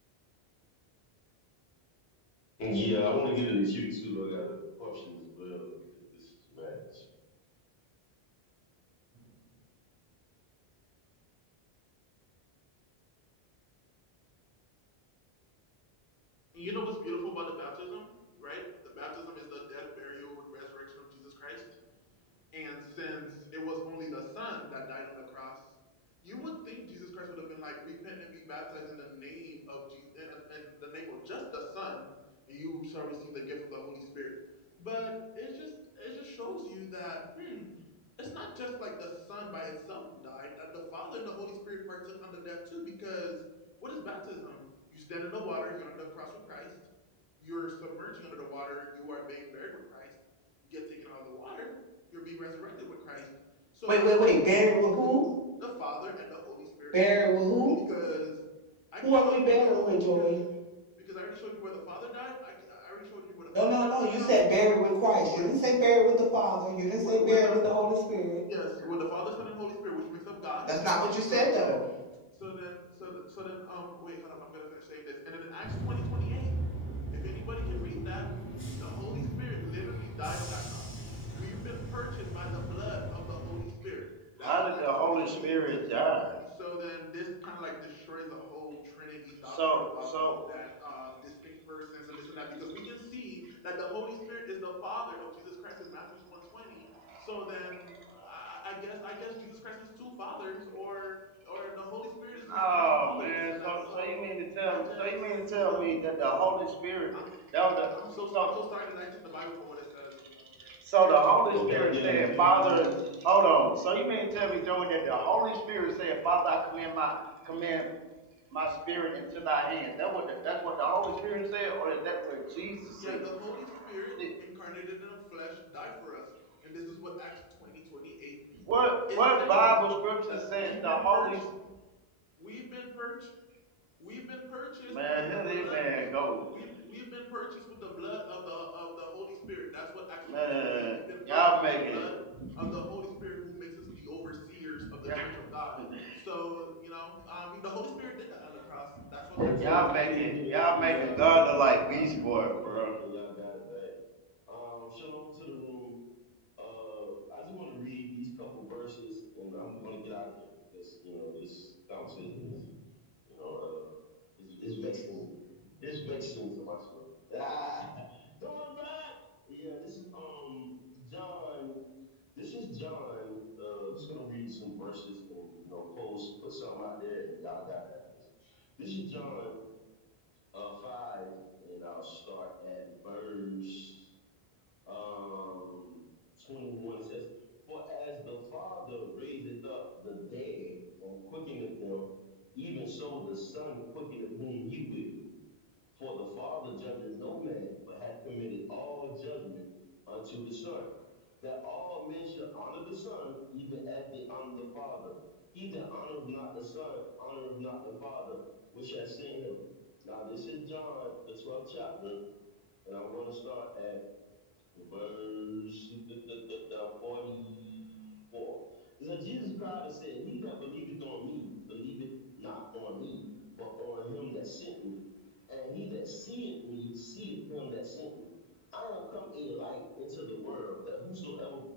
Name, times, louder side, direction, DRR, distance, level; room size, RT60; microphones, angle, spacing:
voice 1, 2.6-7.0 111.5-112.9 148.5-148.6 149.4-151.4 151.9-153.9 154.5-155.9 156.6-162.7 163.3-163.9 164.4-165.2 165.8-169.1 169.5-171.8 172.3-178.0 178.4-179.6 180.5-181.3 181.6-184.2 184.9-186.0 186.4-187.2 187.7-192.1 192.5-195.2 196.0-199.6 200.1-201.1 201.4-205.1 205.5-208.4 208.7-209.6 210.0-212.2 212.8-214.0 214.7-222.1 222.4-223.2 223.5-225.0 225.5-228.2 228.7-231.6, left 1 dB, 80° left, -4 dB, 1.2 m, -40 dB
voice 2, 16.5-18.1 18.4-18.6 19.0-21.6 22.5-25.6 26.2-32.1 32.5-34.3 34.8-37.7 38.2-43.4 43.8-44.6 44.9-46.7 47.4-50.1 50.7-51.7 52.1-53.3 53.7-55.2 55.6-57.4 57.9-58.4 58.9-59.7 60.1-60.3 61.1-64.3 65.2-65.4 66.9-67.6 68.1-70.7 71.3-71.8 72.3-76.5 77.1-78.2 78.8-80.9 81.3-84.0 84.4-85.8 86.6-90.1 90.5-96.9 97.2-101.2 101.4-104.2 104.6-105.2 105.5-105.9 106.2-106.3 107.1-107.3 107.9-110.7 123.0-126.3 126.6-127.3 127.6-128.3 129.1-129.8 130.3-131.3 132.4-133.1 134.0-136.0 136.5-141.4 141.9-142.2 142.6-145.7 146.0-149.5 150.1-150.2 151.0-151.1 151.5-151.7, left 1 dB, 60° left, -1 dB, 0.8 m, -42 dB
voice 3, 53.9-55.2 56.9-57.8 59.0-60.4 63.5-68.4 70.7-71.8, equal, 30° right, -5 dB, 0.6 m, -25 dB
Bus / Engine, 75.6-83.6, right 1 dB, 20° left, 0.3 m, -37 dB
voice 4, 84.4-86.3 89.6-89.8 90.1-90.4 97.1-97.3 102.5-107.1 107.5-107.9 108.3-108.5 110.7-112.9 113.2-117.1 117.4-117.9 118.5-123.2 124.2-124.3 128.7-131.4 134.9-136.4 140.3-141.0 141.3-142.1 145.0-145.3 149.6-152.9, right 4 dB, 80° right, 1 dB, 0.8 m, -28 dB
3.1 x 2.2 x 3.1 m, 1.1 s
omnidirectional pair, 1.0 m